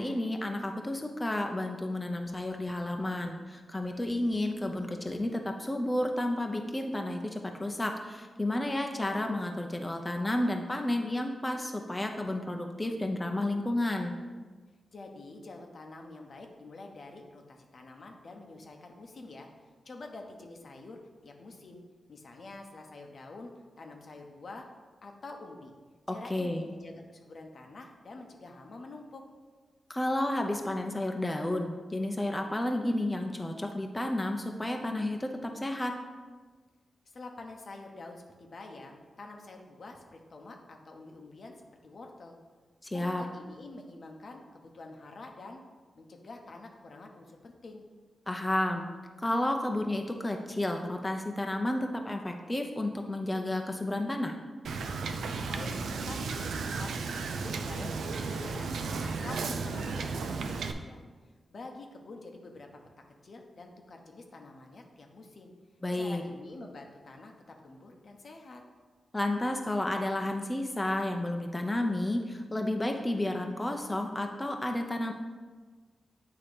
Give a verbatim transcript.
Ini anak aku tuh suka bantu menanam sayur di halaman. Kami tuh ingin kebun kecil ini tetap subur tanpa bikin tanah itu cepat rusak. Gimana ya cara mengatur jadwal tanam dan panen yang pas supaya kebun produktif dan ramah lingkungan? Jadi, jalur tanam yang baik dimulai dari rotasi tanaman dan menyesuaikan musim ya. Coba ganti jenis sayur tiap musim. Misalnya setelah sayur daun, tanam sayur buah atau umbi. Cara Oke, ini menjaga kesuburan tanah dan mencegah hama menumpuk. kalau habis panen sayur daun, jenis sayur apa lagi nih yang cocok ditanam supaya tanah itu tetap sehat? Setelah panen sayur daun seperti bayam, tanam sayur buah seperti tomat atau umbi-umbian seperti wortel. Siap. Tanaman ini menyeimbangkan kebutuhan hara dan mencegah tanah kekurangan unsur penting. Paham. Kalau kebunnya itu kecil, rotasi tanaman tetap efektif untuk menjaga kesuburan tanah. Sayur tetap diberi tempat tumbuh pada jalur irigasi atau menyesuaikan aliran airnya. Bagi kebun jadi beberapa petak kecil dan tukar jenis tanamannya tiap musim. Cara Baik. ini membantu tanah tetap gembur dan sehat. Lantas kalau ada lahan sisa yang belum ditanami, lebih baik dibiarkan kosong atau ada tanam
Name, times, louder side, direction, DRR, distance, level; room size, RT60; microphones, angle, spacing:
voice 1, 0.0-14.1 26.1-26.6 29.9-35.9 42.8-43.2 48.3-48.9 49.2-54.3 65.8-66.2 69.1-75.1, left 1 dB, 20° left, 3 dB, 0.6 m, -31 dB
voice 2, 14.9-19.5 19.8-21.0 21.2-21.8 22.1-24.7 25.0-25.7 26.1-29.2 37.1-41.5 41.8-42.3 42.9-45.6 46.0-47.8 55.4-56.5 56.8-56.9 57.4-58.7 59.0-61.1 61.5-62.8 63.2-65.5 65.9-68.6, left 2 dB, 60° left, 2 dB, 0.9 m, -47 dB
Wind / Boat Water vehicle, 54.6-60.7, right 4 dB, 85° right, 0.4 m, -34 dB
8.3 x 2.9 x 5.0 m, 1.4 s
cardioid pair, 55°, 0 cm